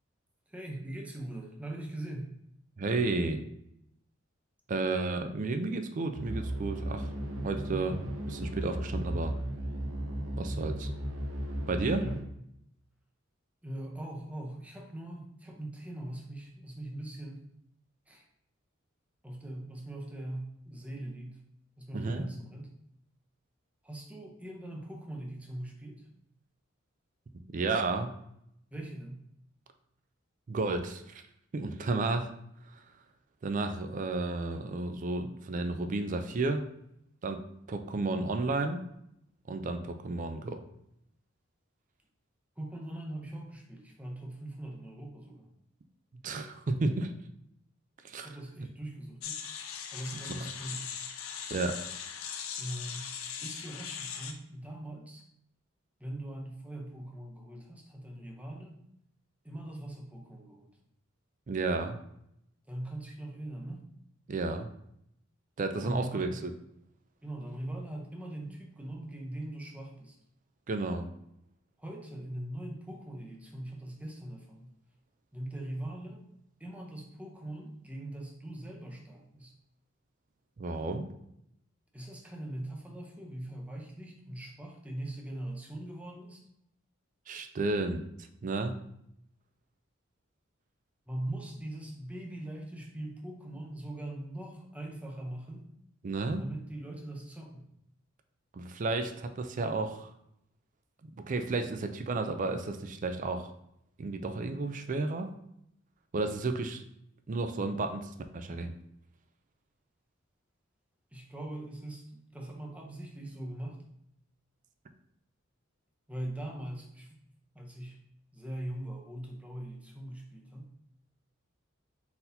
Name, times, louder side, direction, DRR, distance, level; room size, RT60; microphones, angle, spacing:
voice 1, 0.5-2.3 12.0-12.2 13.6-17.4 18.1-18.2 19.2-21.4 21.8-22.7 23.8-26.1 28.7-29.2 42.6-45.5 48.2-49.4 49.9-50.9 52.6-53.1 53.4-55.2 56.0-58.8 59.4-60.7 62.7-63.9 65.8-66.3 67.2-70.2 71.8-74.7 75.3-76.3 76.6-79.5 81.9-86.4 91.1-95.7 96.4-97.7 111.1-113.8 116.1-117.1 117.5-118.0 118.3-120.7, right 1 dB, 5° right, 0 dB, 0.7 m, -41 dB
voice 2, 2.8-3.4 4.7-7.1 7.4-8.0 8.3-9.3 10.4-10.9 11.7-12.1 21.9-22.3 27.5-28.1 30.5-31.2 31.5-32.3 33.4-36.6 37.2-38.9 39.5-40.6 46.2-47.1 48.0-48.3 50.4-50.5 51.5-51.8 61.5-62.0 64.3-64.7 65.6-66.5 70.7-71.1 80.6-81.1 87.3-88.1 88.4-88.8 96.0-96.4 98.5-100.1 101.0-103.5 104.0-105.3 106.1-106.8 107.3-108.7, right 3 dB, 40° right, 7 dB, 0.4 m, -32 dB
sound 1, 6.1-12.2, right 1 dB, 90° right, 0.7 m, -35 dB
sound 2, 49.2-54.3, left 7 dB, 90° left, 0.5 m, -40 dB
4.1 x 4.0 x 2.7 m, 0.76 s
head